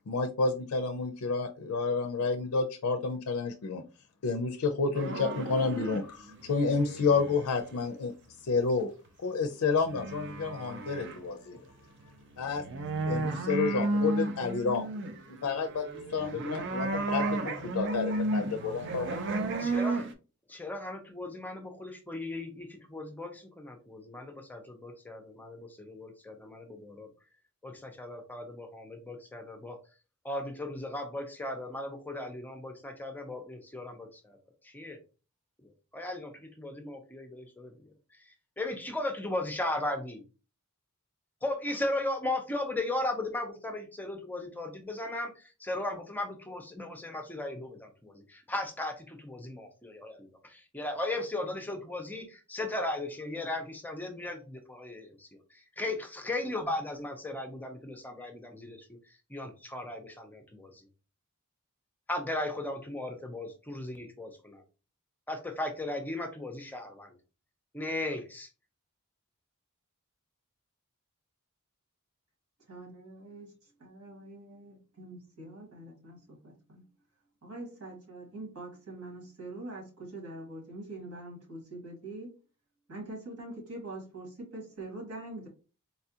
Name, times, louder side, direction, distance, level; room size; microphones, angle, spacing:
voice 1, 0.1-3.8 4.2-8.1 8.4-8.9 9.2-11.6 12.4-12.6 13.1-14.8 15.3-19.5, left 4 dB, 70° left, 0.4 m, -30 dB
sound 1, 4.9-6.0 6.3-7.8 9.1-9.2 9.7-11.2 11.6-11.7 11.9-20.1, right 2 dB, 55° right, 0.5 m, -33 dB
voice 2, 19.6-20.1 20.5-27.1 27.6-29.8 30.2-34.4 34.6-35.0 35.6-36.3 36.6-37.7 38.1-40.2 41.4-60.8 62.1-64.6 65.3-67.1 67.7-68.5, left 2 dB, 10° left, 0.5 m, -37 dB
voice 3, 72.7-73.5 73.8-76.8 77.4-82.3 82.9-85.5, right 2 dB, 70° right, 1.7 m, -44 dB
4.1 x 2.3 x 2.7 m
head